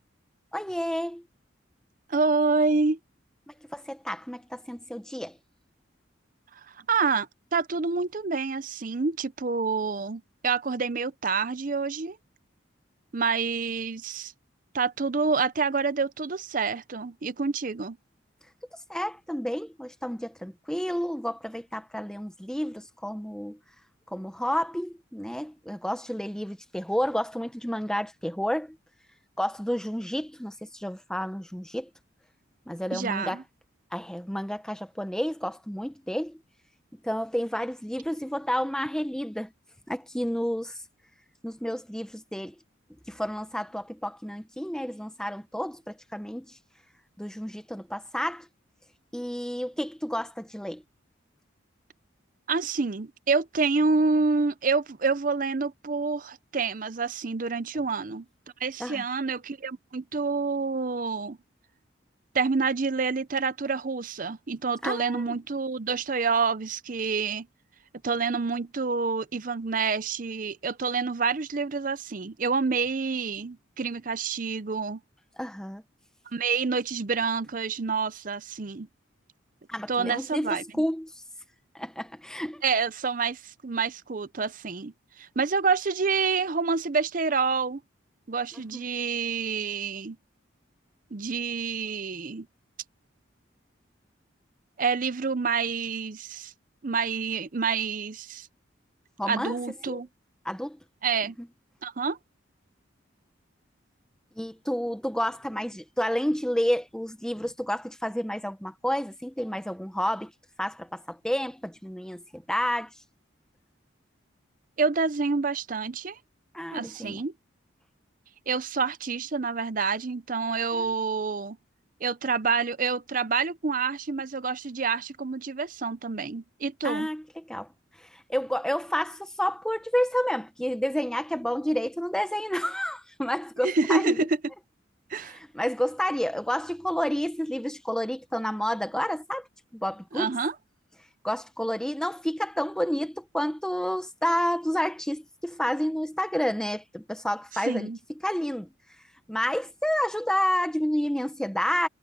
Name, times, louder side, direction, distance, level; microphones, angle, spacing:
voice 1, 0.5-1.2 3.5-5.4 18.9-23.6 24.1-28.8 29.4-31.9 32.7-33.4 33.9-36.4 37.0-39.5 39.9-40.8 41.4-42.5 43.1-46.6 47.2-48.5 49.1-50.8 58.8-59.0 64.8-65.4 75.4-75.8 79.7-81.1 81.7-82.6 88.7-88.8 99.2-99.6 99.9-100.0 100.4-100.8 101.4-101.5 104.4-110.3 110.6-112.9 116.5-117.2 120.7-120.8 126.8-127.7 128.0-134.3 135.1-139.5 139.7-140.3 141.2-147.9 148.2-148.7 149.3-151.9, equal, 5° left, 0.9 m, -30 dB
voice 2, 2.1-3.0 6.7-12.2 13.1-14.3 14.7-18.0 32.9-33.4 52.5-58.3 58.6-61.4 62.3-67.5 68.0-75.0 76.3-78.9 79.9-80.8 82.6-87.8 88.3-90.2 91.1-92.5 94.8-96.5 96.8-98.5 99.3-100.1 101.0-101.4 101.8-102.2 114.8-116.2 116.7-117.3 118.5-121.6 122.0-127.1 133.6-134.4 135.1-135.4 140.1-140.5 147.7-148.0, right 4 dB, 45° right, 0.6 m, -28 dB
head